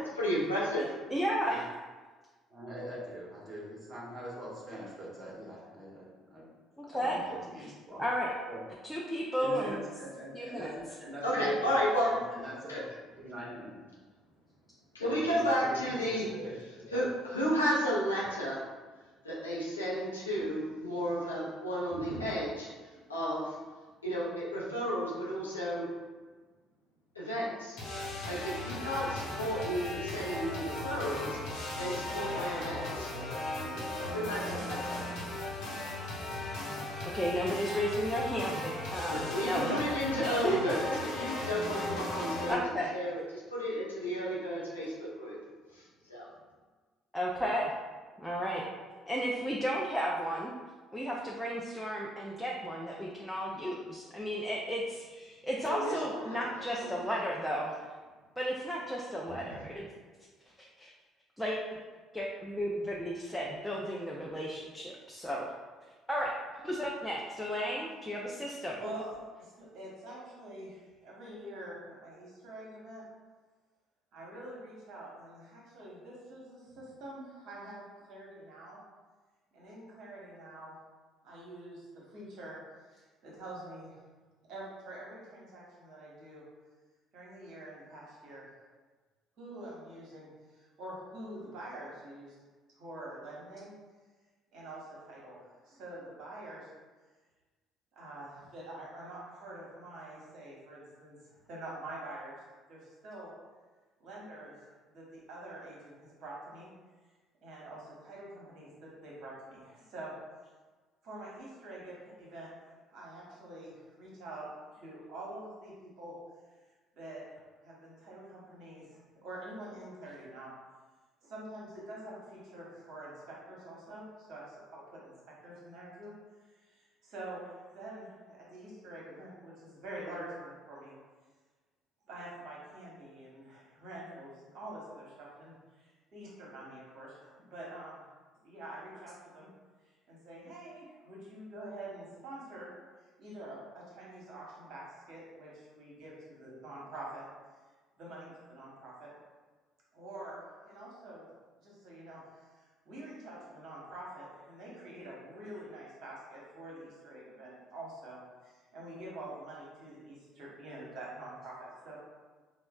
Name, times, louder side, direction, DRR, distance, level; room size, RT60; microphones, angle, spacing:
voice 1, 0.1-0.9 11.2-12.1 12.7-12.8 14.9-16.2 16.9-18.6 19.2-22.7 23.1-23.5 24.0-25.9 27.2-27.8 28.3-31.4 31.8-33.1 34.1-35.0 39.1-42.6 42.9-45.4 45.7-45.8 46.1-46.3 55.7-57.0 59.3-59.6, equal, 90° left, -5 dB, 0.6 m, -32 dB
voice 2, 1.1-1.6 6.8-7.2 8.0-8.3 8.8-9.8 10.3-10.7 37.1-39.8 40.2-40.8 42.5-42.9 47.1-47.7 48.2-48.6 49.1-50.5 50.9-57.8 58.4-59.9 60.8-60.9 61.4-61.6 62.1-65.5 66.1-66.3 66.6-68.8, equal, 5° left, -4 dB, 0.5 m, -34 dB
voice 3, 2.5-6.5 6.9-8.0 8.5-8.6 9.4-11.7 12.1-12.8 13.2-13.7 15.0-15.7 16.1-16.5 16.9-17.0, equal, 35° right, -4 dB, 1.1 m, -43 dB
sound 1, 27.8-42.5, left 2 dB, 65° left, 0.9 m, -37 dB
voice 4, 69.4-73.0 74.1-78.8 79.5-80.8 81.2-82.6 83.2-84.0 84.5-86.4 87.1-88.5 89.4-92.4 92.8-93.7 94.5-96.7 98.0-101.2 101.5-102.4 102.7-103.3 104.0-106.7 107.4-110.1 111.0-116.1 117.0-120.5 121.2-125.1 125.4-126.1 126.6-130.9 132.0-138.1 138.4-139.5 140.1-142.7 143.2-147.3 148.0-149.1 149.9-151.3 151.6-162.0, right 1 dB, 55° right, -4 dB, 1.0 m, -46 dB
4.1 x 2.0 x 2.3 m, 1.3 s
figure-of-eight pair, 50°, 0 cm